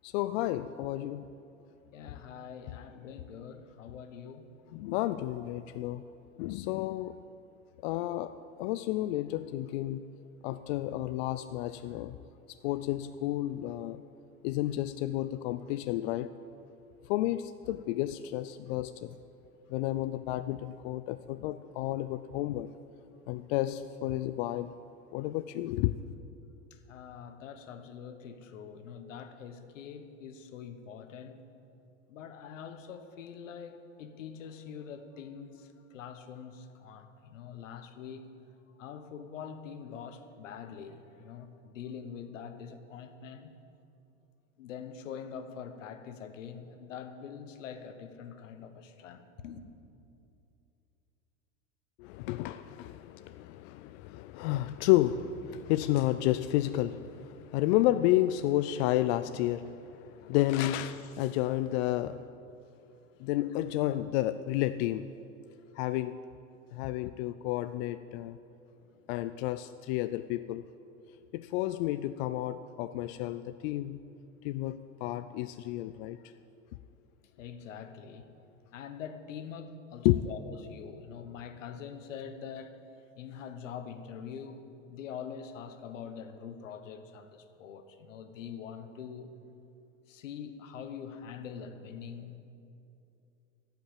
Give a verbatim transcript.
So, hi, how are you? Yeah, hi, I'm doing good. How about you? I'm doing great, you know. So, uh, I was, you know, later thinking after our last match, you know, sports in school uh, isn't just about the competition, right? For me, it's the biggest stress buster. When I'm on the badminton court, I forgot all about homework and tests for his vibe. What about you? Uh, that's absolutely true. You know, that escape is so important. But I also feel like it teaches you the things classrooms can't. You know, last week our football team lost badly. You know, dealing with that disappointment, then showing up for practice again, that builds like a different kind of a strength. True, it's not just physical. I remember being so shy last year. Then I joined the then I joined the relay team, having having to coordinate uh, and trust three other people. It forced me to come out of my shell. The team teamwork part is real, right? Exactly. And that teamwork also follows you. You know, my cousin said that in her job interview, they always ask about the group projects and the sports. You know, they want to see how you handle that winning.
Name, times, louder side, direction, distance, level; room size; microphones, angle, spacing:
voice 1, 0.0-1.2 4.7-6.0 6.4-7.2 7.8-10.1 10.4-12.2 12.5-14.0 14.4-16.3 17.1-19.1 19.7-22.7 23.3-24.7 25.1-25.9 52.0-62.3 63.2-65.1 65.7-66.2 66.7-68.4 69.1-70.7 71.3-74.0 74.4-76.2 80.0-80.2, left 14 dB, 60° left, 0.5 m, -31 dB
voice 2, 1.9-4.5 26.7-31.4 32.1-38.3 38.8-43.5 44.6-49.6 60.2-60.9 62.7-63.3 65.5-65.8 68.8-69.1 77.4-78.3 78.7-82.8 83.2-89.3 90.1-92.4, left 7 dB, 80° left, 1.2 m, -44 dB
16.0 x 5.8 x 9.1 m
hypercardioid pair, 100°, 37 cm